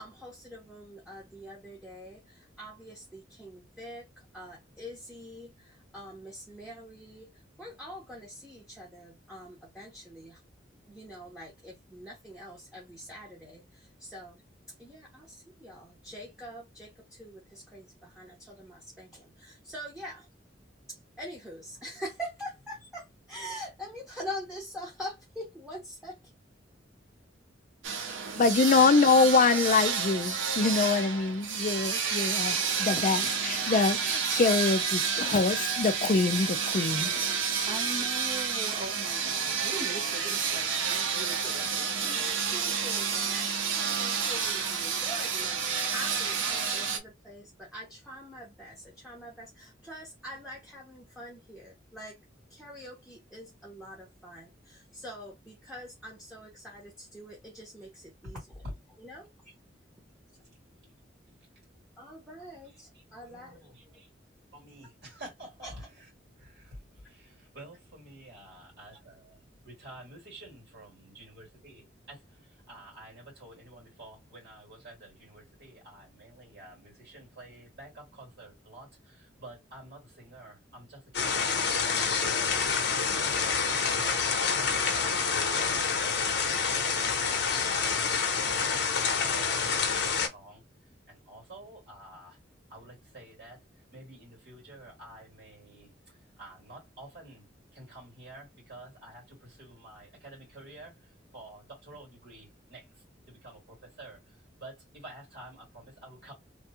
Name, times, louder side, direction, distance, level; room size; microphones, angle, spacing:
voice 1, 0.0-10.4 10.9-14.4 14.8-20.3 20.9-26.2 42.1-52.2 52.5-58.4 59.0-59.5 62.0-64.0 65.6-65.9, equal, 5° right, 0.9 m, -44 dB
sound 1, 27.8-47.0, right 6 dB, 90° right, 0.6 m, -30 dB
voice 2, 28.3-37.1, left 4 dB, 40° left, 0.4 m, -25 dB
voice 3, 37.7-42.3, right 2 dB, 35° right, 0.8 m, -41 dB
voice 4, 60.3-60.9 61.3-61.4 61.7-62.1 62.9-64.1 64.5-66.1 66.4-66.8 67.0-69.4 69.6-72.2 72.7-87.0 87.3-88.8 89.1-90.6 91.1-92.4 92.7-93.6 93.9-97.4 97.7-100.9 101.3-102.8 103.3-106.3, right 1 dB, 60° right, 2.2 m, -50 dB
sound 2, 81.1-90.3, left 5 dB, 60° left, 0.8 m, -27 dB
3.3 x 2.3 x 2.8 m
head